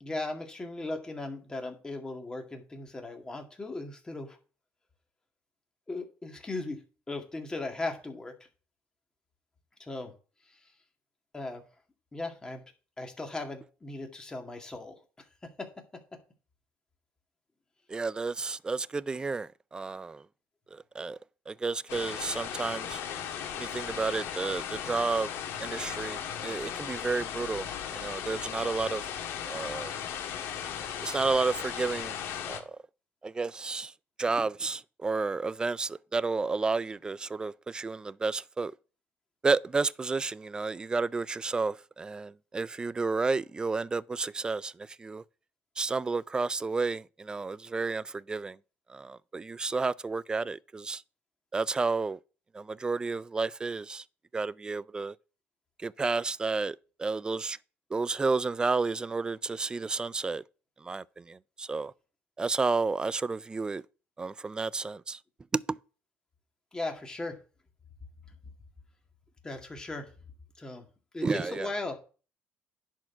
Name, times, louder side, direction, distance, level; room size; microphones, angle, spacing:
voice 1, 0.0-4.4 5.9-6.8 7.1-8.3 9.8-10.1 10.5-10.6 11.3-11.6 12.1-12.6 13.0-16.0 66.7-67.4 69.4-70.1 70.6-70.9 71.1-72.0, left 2 dB, 15° left, 2.1 m, -37 dB
voice 2, 17.9-20.2 21.0-21.2 21.5-23.0 23.6-25.3 25.6-27.7 27.9-29.0 29.5-29.9 31.0-32.2 32.4-32.6 33.2-33.9 34.2-38.7 39.4-44.7 45.0-45.2 45.8-48.6 48.9-51.0 51.5-52.2 52.5-54.0 54.3-55.1 55.8-57.6 57.9-60.4 60.8-61.9 62.4-63.8 64.2-65.2 65.5-65.8 71.2-71.7, right 4 dB, 20° right, 0.3 m, -31 dB
sound 1, 21.9-32.6, left 9 dB, 70° left, 1.8 m, -37 dB
10.5 x 4.5 x 5.7 m
cardioid pair, 110°, 5 cm